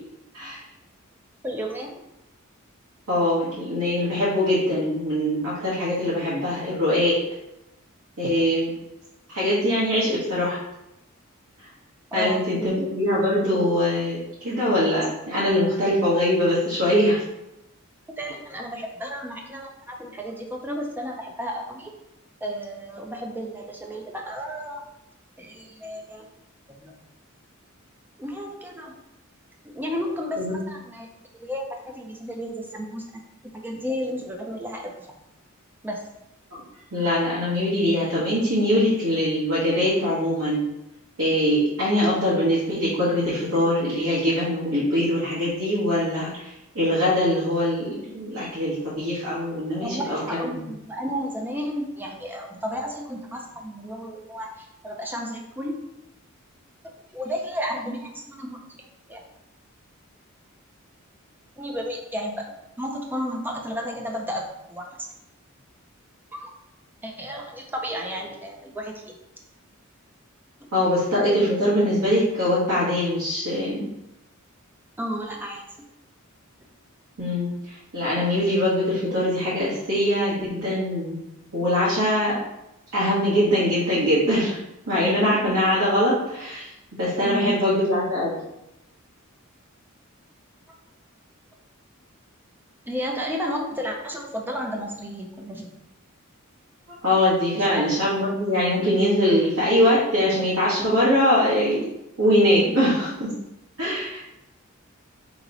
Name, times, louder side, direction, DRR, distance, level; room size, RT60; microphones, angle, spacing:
voice 1, 1.4-2.0 12.1-12.7 18.2-21.9 22.4-24.8 25.4-26.3 26.7-26.9 28.2-29.0 29.6-31.1 31.3-34.9 35.8-36.0 49.8-55.7 57.1-58.6 59.1-59.2 61.6-62.4 62.8-65.1 66.3-66.5 67.0-69.1 70.6-70.7 75.0-75.6 87.2-87.6 92.9-95.7 97.5-97.9, equal, 10° right, 1 dB, 0.4 m, -32 dB
voice 2, 3.1-7.2 8.2-8.7 9.3-10.6 12.1-14.2 14.4-17.2 30.4-30.6 36.5-36.6 36.9-40.6 41.2-50.6 70.7-73.9 77.2-81.2 81.5-82.4 82.9-84.6 84.9-86.7 87.0-88.4 97.0-101.9 102.2-103.3 103.8-104.2, left 1 dB, 75° right, -9 dB, 1.2 m, -22 dB
3.0 x 2.9 x 3.9 m, 0.89 s
head